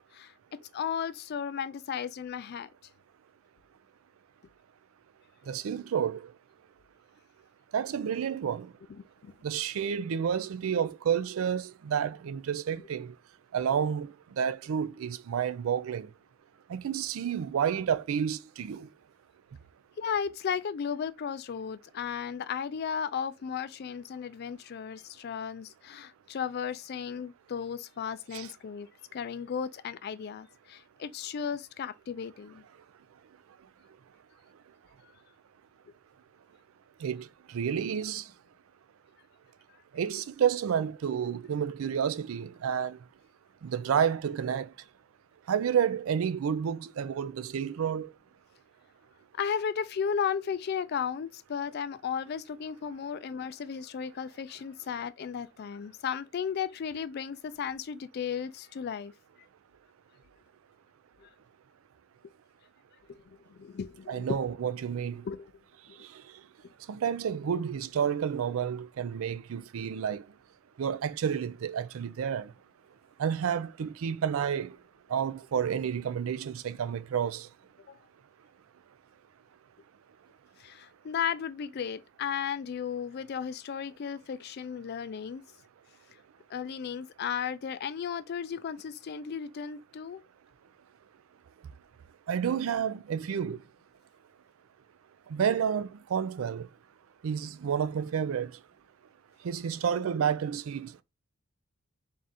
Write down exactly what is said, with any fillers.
It's all so romanticized in my head. The Silk Road, that's a brilliant one. The sheer diversity of cultures that intersecting along that route is mind-boggling. I can see why it appeals to you. Yeah, it's like a global crossroads, and the idea of merchants and adventurers trans- traversing those vast landscapes, carrying goods and ideas. It's just captivating. It really is. It's a testament to human curiosity and the drive to connect. Have you read any good books about the Silk Road? I have read a few non-fiction accounts, but I'm always looking for more immersive historical fiction set in that time. Something that really brings the sensory details to life. I know what you mean. Sometimes a good historical novel can make you feel like you're actually th- actually there. I'll have to keep an eye out for any recommendations I come across. That would be great. And you, with your historical fiction learnings, uh, leanings, are there any authors you consistently return to? I do have a few. Bernard Cornwell is one of my favorites. His historical battle scenes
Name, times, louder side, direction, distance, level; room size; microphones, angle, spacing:
voice 1, 0.7-2.7 8.9-9.3 20.0-32.6 49.4-59.1 61.2-61.3 63.1-64.4 65.2-65.5 65.9-66.0 66.6-66.7 77.9-78.0 80.6-85.4 86.5-90.2, left 7 dB, 50° left, 0.3 m, -35 dB
voice 2, 5.5-6.3 7.7-8.7 9.4-13.1 13.5-16.1 16.7-18.9 28.3-28.5 37.0-38.3 39.9-43.0 43.6-44.7 45.5-48.1 64.1-65.2 66.0-66.2 66.9-70.2 70.8-72.5 73.2-74.8 75.1-77.5 92.3-93.6 95.3-96.7 97.2-98.5 99.4-101.0, right 8 dB, 85° right, 0.4 m, -30 dB
3.7 x 2.5 x 4.1 m
head